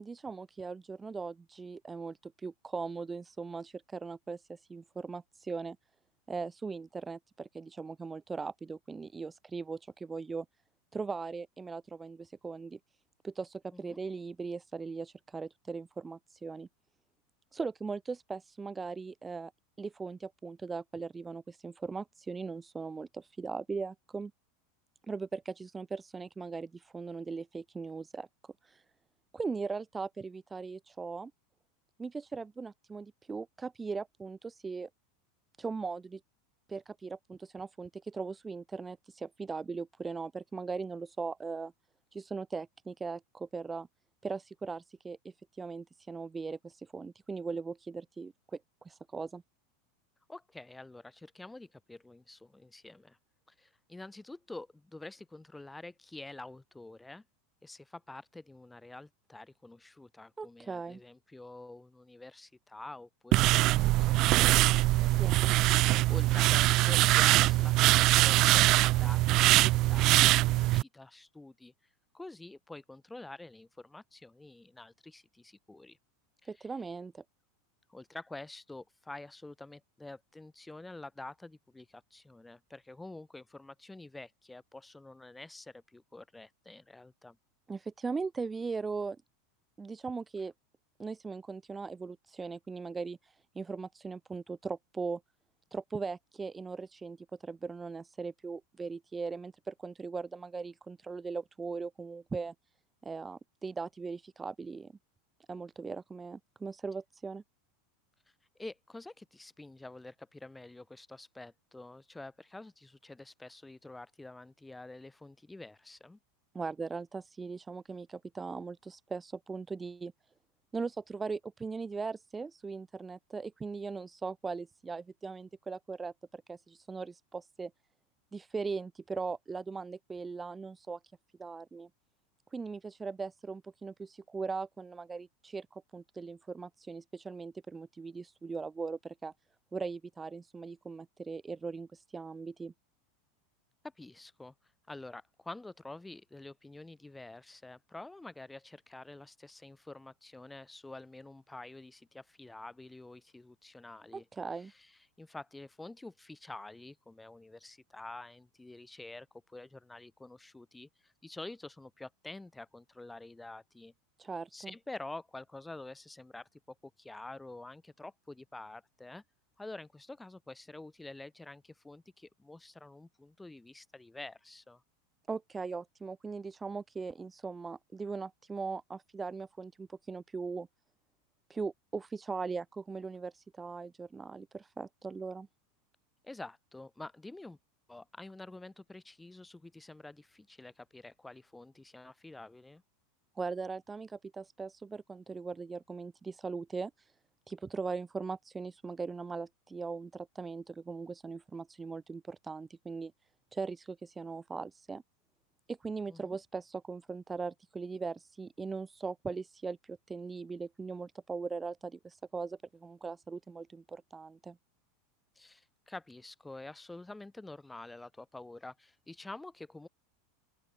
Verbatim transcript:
Diciamo che al giorno d'oggi è molto più comodo, insomma, cercare una qualsiasi informazione, ehm, su internet perché diciamo che è molto rapido, quindi io scrivo ciò che voglio trovare e me la trova in due secondi, piuttosto che Mh-mh. aprire i libri e stare lì a cercare tutte le informazioni. Solo che molto spesso magari, ehm, le fonti appunto da quali arrivano queste informazioni non sono molto affidabili, ecco, proprio perché ci sono persone che magari diffondono delle fake news, ecco. Quindi in realtà per evitare ciò, mi piacerebbe un attimo di più capire appunto se c'è un modo di per capire appunto se una fonte che trovo su internet sia affidabile oppure no, perché magari non lo so, ehm, ci sono tecniche, ecco, per per assicurarsi che effettivamente siano vere queste fonti. Quindi volevo chiederti que questa cosa. Okay, allora cerchiamo di capirlo inso insieme. Innanzitutto dovresti controllare chi è l'autore e se fa parte di una realtà riconosciuta, come ad Okay, esempio un'università oppure sì. oltre a questo è importante cercare dati verificati da studi, così puoi controllare le informazioni in altri siti sicuri. Effettivamente. Oltre a questo, fai assolutamente attenzione alla data di pubblicazione, perché comunque informazioni vecchie possono non essere più corrette in realtà. Effettivamente è vero. Diciamo che noi siamo in continua evoluzione, quindi magari informazioni appunto troppo troppo vecchie e non recenti potrebbero non essere più veritiere, mentre per quanto riguarda magari il controllo dell'autore o comunque, ehm, dei dati verificabili è molto vera come come osservazione. E cos'è che ti spinge a voler capire meglio questo aspetto? Cioè, per caso ti succede spesso di trovarti davanti a delle fonti diverse? Guarda, in realtà sì, diciamo che mi capita molto spesso appunto di, non lo so, trovare opinioni diverse su internet e quindi io non so quale sia effettivamente quella corretta, perché se ci sono risposte differenti, però la domanda è quella, non so a chi affidarmi. Quindi mi piacerebbe essere un pochino più sicura quando magari cerco appunto delle informazioni, specialmente per motivi di studio o lavoro, perché vorrei evitare, insomma, di commettere errori in questi ambiti. Capisco. Allora, quando trovi delle opinioni diverse, prova magari a cercare la stessa informazione su almeno un paio di siti affidabili o istituzionali. Okay, Infatti, le fonti ufficiali, come università, enti di ricerca oppure giornali conosciuti, di solito sono più attente a controllare i dati. certo. Se però qualcosa dovesse sembrarti poco chiaro o anche troppo di parte, allora in questo caso può essere utile leggere anche fonti che mostrano un punto di vista diverso. Okay, ottimo. Quindi diciamo che, insomma, devo un attimo affidarmi a fonti un pochino più più ufficiali, ecco, come l'università e i giornali. Perfetto, allora. Esatto, ma dimmi un po', hai un argomento preciso su cui ti sembra difficile capire quali fonti siano affidabili? Guarda, in realtà mi capita spesso per quanto riguarda gli argomenti di salute, tipo trovare informazioni su magari una malattia o un trattamento, che comunque sono informazioni molto importanti, quindi c'è il rischio che siano false. E quindi mi trovo Mhm. spesso a confrontare articoli diversi e non so quale sia il più attendibile, quindi ho molta paura in realtà di questa cosa perché comunque la salute è molto importante. Capisco, è assolutamente normale la tua paura. Diciamo che comunque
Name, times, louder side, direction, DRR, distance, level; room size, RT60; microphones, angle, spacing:
voice 1, 0.0-5.8 6.3-10.5 10.9-12.8 13.2-16.7 17.5-19.5 19.8-24.3 25.1-28.8 29.3-31.3 32.0-34.9 35.6-36.2 36.7-41.7 42.1-43.9 44.2-49.4 60.4-61.0 65.2-65.4 76.5-77.2 87.7-89.2 89.8-90.5 91.0-95.2 95.7-97.2 97.4-102.5 103.0-104.9 105.5-107.4 116.5-120.1 120.7-127.7 128.3-131.0 131.4-131.9 132.5-139.3 139.7-142.7 154.1-154.7 164.2-164.7 175.3-180.7 181.5-185.5 193.4-197.1 197.5-203.1 203.5-205.0 205.7-214.6, right 4 dB, 15° right, 1.8 m, -39 dB
voice 2, 50.3-53.2 53.6-57.2 57.6-65.1 66.1-71.7 72.1-76.0 76.4-76.7 77.9-87.4 108.6-116.2 144.0-144.5 144.9-154.2 154.8-154.9 155.2-163.9 164.5-169.2 169.6-174.8 186.2-187.6 187.9-192.8 206.1-206.4 215.4-219.9, left 2 dB, 10° left, 5.5 m, -48 dB
sound 1, 63.3-70.8, right 18 dB, 45° right, 0.8 m, -23 dB
open air
figure-of-eight pair, 85°, 0 cm